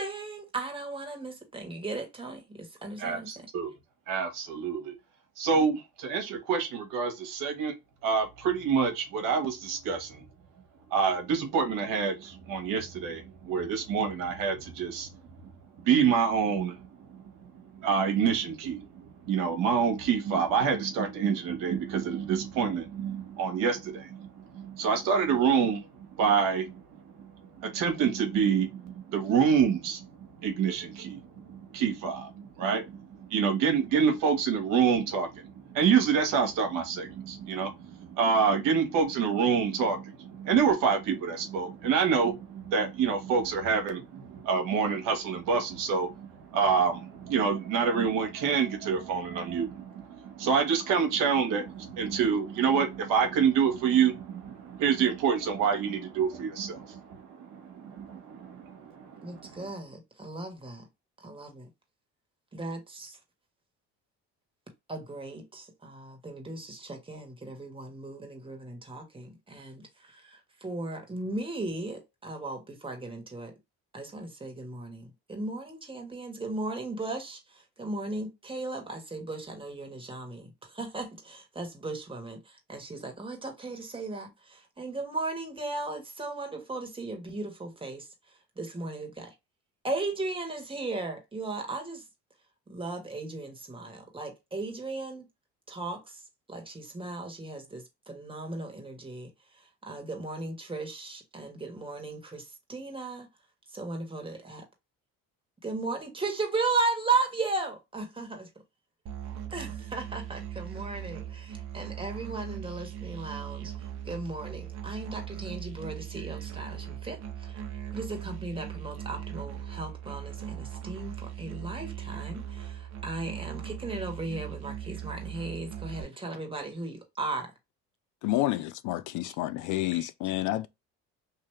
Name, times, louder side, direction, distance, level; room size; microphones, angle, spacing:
voice 1, 0.0-3.5 59.2-60.9 61.2-61.7 62.5-63.2 64.9-73.5 73.9-89.3 89.8-92.1 92.7-95.3 95.7-103.3 103.7-104.6 105.6-108.5 109.5-117.6 117.9-127.5 128.5-128.6 129.3-129.4 129.9-130.1, right 3 dB, 15° right, 1.6 m, -36 dB
voice 2, 3.0-3.7 4.1-4.9 5.4-7.7 8.0-10.2 10.9-15.1 15.8-17.2 17.8-26.8 27.6-30.1 30.4-59.5, right 6 dB, 75° right, 1.4 m, -27 dB
Musical instrument, 109.1-126.0, right 10 dB, 55° right, 1.1 m, -39 dB
voice 3, 128.2-130.7, left 15 dB, 70° left, 0.5 m, -29 dB
3.1 x 2.8 x 3.2 m
supercardioid pair, 90°, 32 cm